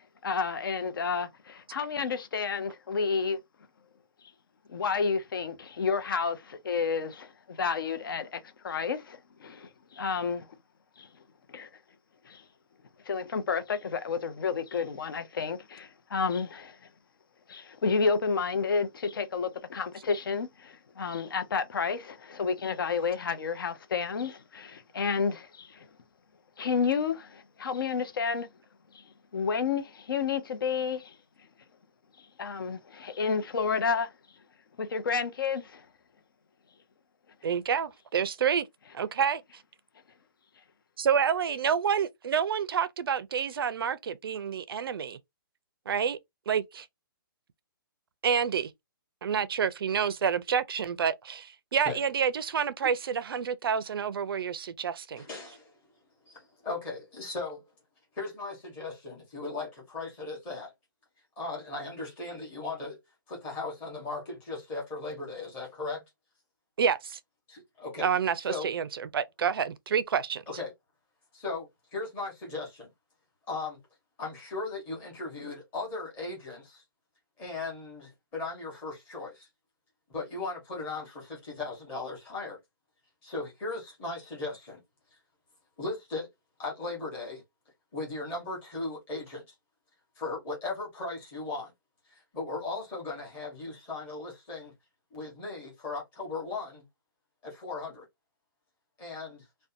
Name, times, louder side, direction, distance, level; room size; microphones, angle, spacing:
voice 1, 0.2-3.4 4.7-8.4 8.6-10.4 11.0-11.1 11.5-11.7 12.3-12.4 13.1-16.7 17.5-25.7 26.6-28.5 29.3-31.1 32.4-34.1 34.8-35.8, left 5 dB, 70° left, 0.6 m, -30 dB
voice 2, 37.4-38.6 39.0-39.4 41.0-45.2 45.9-46.2 46.5-46.6 48.2-48.7 49.2-55.2 66.8-67.2 68.0-70.4, right 7 dB, 80° right, 0.4 m, -28 dB
voice 3, 55.2-55.7 56.3-57.6 58.1-60.7 61.4-63.0 63.3-66.0 67.5-68.1 68.5-68.7 70.5-70.7 71.3-72.9 73.5-73.8 74.2-76.8 77.4-79.5 80.1-82.6 83.2-84.8 85.8-86.3 86.6-87.4 87.9-89.4 90.2-91.7 92.3-94.7 95.1-96.8 97.4-98.0 99.0-99.4, left 3 dB, 10° left, 0.9 m, -37 dB
2.6 x 2.1 x 2.5 m
hypercardioid pair, 180°, 12 cm